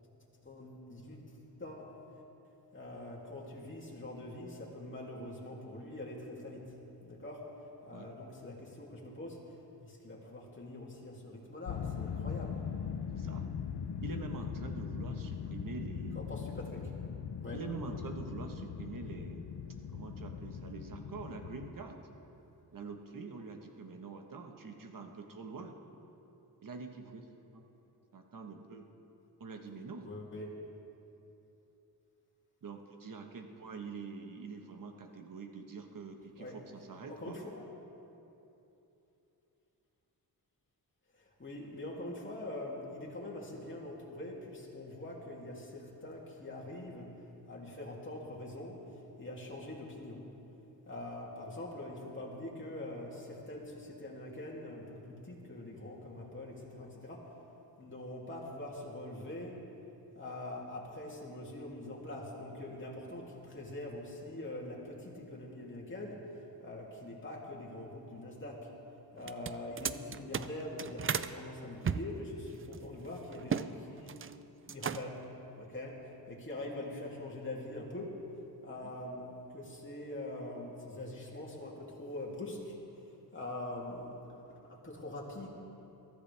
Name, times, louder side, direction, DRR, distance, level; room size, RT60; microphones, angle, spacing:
voice 1, 0.4-2.0 2.7-7.5 7.8-9.4 9.8-12.6 16.1-16.9 17.4-17.6 30.0-30.5 36.4-36.6 37.1-37.6 41.1-47.1 47.5-48.8 49.2-50.3 50.9-57.3 57.8-59.5 60.1-68.7 69.1-74.2 74.7-75.3 75.6-78.1 78.6-82.8 83.3-85.5, left 1 dB, 30° left, -4 dB, 2.7 m, -44 dB
sound 1, 11.7-21.7, left 7 dB, 80° left, 0.7 m, -40 dB
voice 2, 13.1-13.5 14.0-16.3 17.5-19.6 19.9-22.0 22.7-25.7 26.6-27.3 27.5-27.6 28.1-28.9 29.4-30.1 32.6-37.4, right 4 dB, 55° right, 4 dB, 1.3 m, -45 dB
sound 2, 69.2-71.3 71.8-73.7 74.0-74.4 74.7-75.3, right 7 dB, 35° right, 0.4 m, -36 dB
23.0 x 14.0 x 3.4 m, 3.0 s
wide cardioid pair, 135°, 39 cm